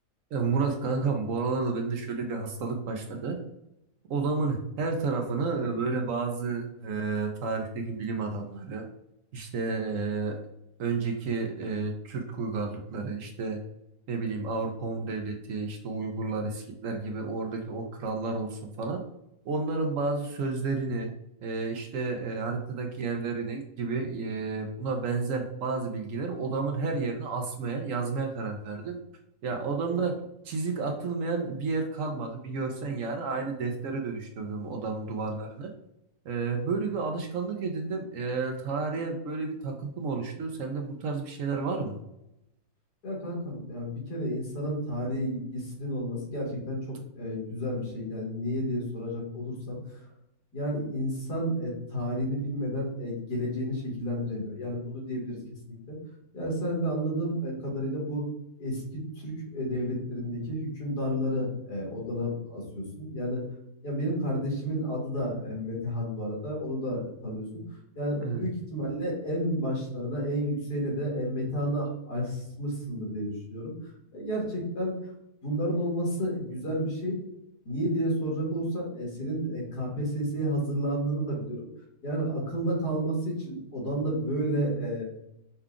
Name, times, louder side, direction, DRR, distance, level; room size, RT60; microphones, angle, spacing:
voice 1, 0.3-3.4 4.1-8.9 9.3-10.4 10.8-13.6 14.1-19.0 19.4-21.1 21.4-29.0 29.4-30.2 30.4-35.7 36.2-42.0 68.2-68.4, right 4 dB, 65° right, 3 dB, 0.9 m, -31 dB
voice 2, 43.0-50.0 50.5-55.4 55.9-56.0 56.3-58.2 58.6-63.4 63.8-67.6 68.0-73.7 74.1-74.9 75.4-77.2 77.6-81.7 82.0-85.1, equal, 80° left, -3 dB, 2.4 m, -31 dB
5.5 x 2.3 x 3.6 m, 0.81 s
omnidirectional pair, 1.7 m